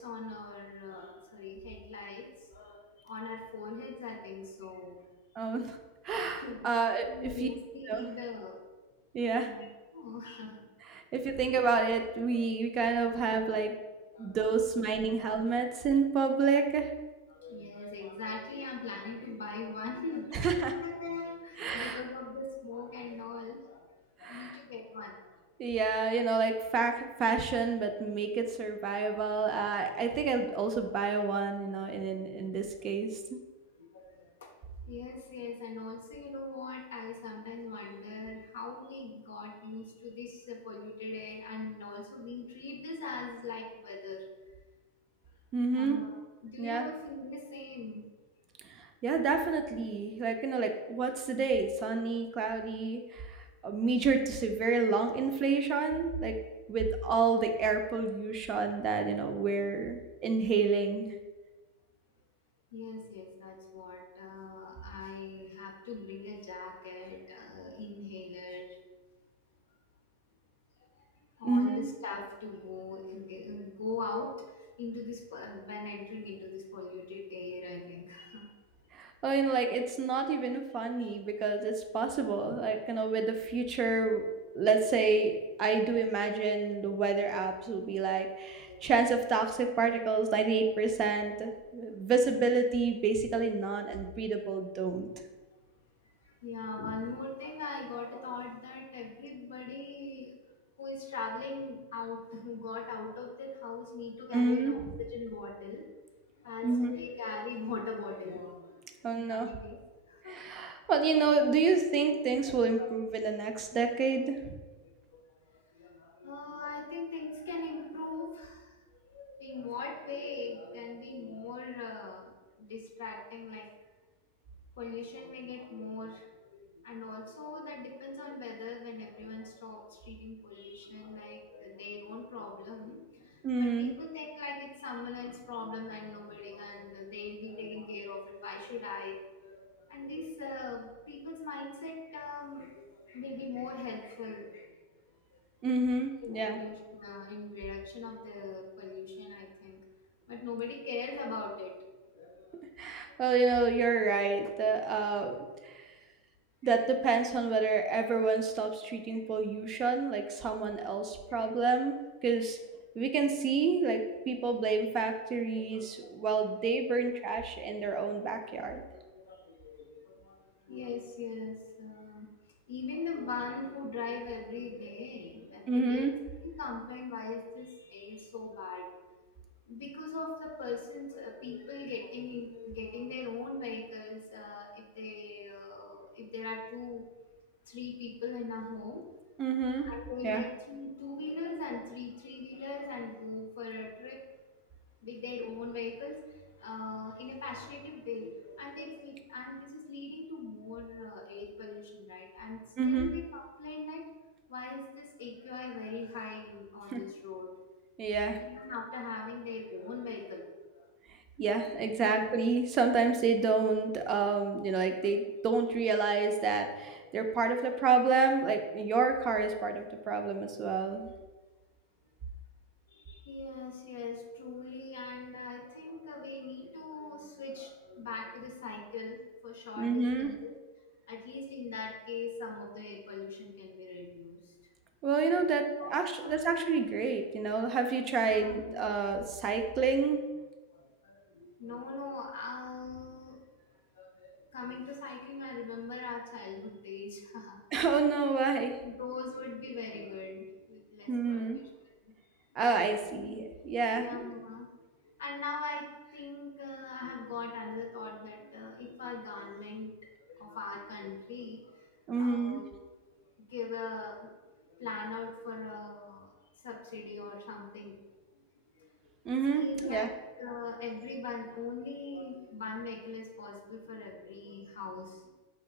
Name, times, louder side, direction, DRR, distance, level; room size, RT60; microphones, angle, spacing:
voice 1, 0.0-2.3 2.5-5.0 6.4-6.7 7.1-8.6 9.4-10.6 12.3-12.4 14.1-14.6 15.1-15.2 17.3-23.8 24.2-25.2 32.3-32.9 33.9-34.5 34.9-44.2 45.7-48.1 62.7-68.8 71.4-74.3 74.8-78.5 81.0-81.2 82.4-82.6 88.3-88.4 88.7-89.0 89.9-90.0 96.3-100.4 100.8-105.8 106.4-108.8 109.1-109.8 110.1-110.7 112.8-112.9 113.3-113.4 115.1-115.2 115.8-118.7 119.1-123.7 124.8-126.2 126.5-139.2 139.4-144.7 145.7-145.8 146.2-149.8 150.3-151.8 152.2-152.6 159.1-159.2 161.2-161.7 165.6-166.1 167.0-167.1 167.6-168.0 168.7-170.4 170.6-172.3 172.7-176.1 176.6-178.9 179.7-187.1 187.7-189.1 189.8-194.2 195.0-196.2 196.6-204.0 204.5-207.6 208.4-210.8 212.0-212.3 215.0-215.1 217.0-217.2 222.9-229.2 229.4-230.5 231.1-234.4 235.8-235.9 236.2-236.6 238.2-238.8 240.7-243.4 244.0-247.6 248.8-251.7 252.0-252.1 253.1-253.6 253.9-254.7 255.2-259.9 260.3-261.6 262.1-262.9 263.5-264.3 264.7-266.3 266.6-268.0 268.8-268.9 269.5-270.1 270.4-275.3, left 4 dB, 85° left, 4 dB, 0.5 m, -41 dB
voice 2, 5.4-5.8 6.0-7.5 7.9-8.1 9.1-9.5 11.1-13.7 14.2-16.9 20.3-20.7 21.6-22.0 24.2-24.6 25.6-33.4 45.5-46.0 46.6-46.9 48.6-56.3 56.7-61.1 71.4-71.9 78.9-84.2 84.5-95.1 104.3-104.7 106.6-106.9 109.0-109.5 110.3-114.6 133.4-133.9 145.6-146.6 152.8-155.9 156.6-162.6 163.0-168.8 175.7-176.1 189.4-189.9 190.2-190.4 202.8-203.1 206.9-207.0 208.0-208.4 211.4-221.1 229.8-230.3 235.0-240.2 247.7-248.7 251.1-251.6 252.6-254.3 262.1-262.6 269.3-270.1, right 4 dB, 40° right, 6 dB, 0.4 m, -29 dB
2.8 x 2.1 x 3.7 m, 1.2 s
hypercardioid pair, 110°, 0 cm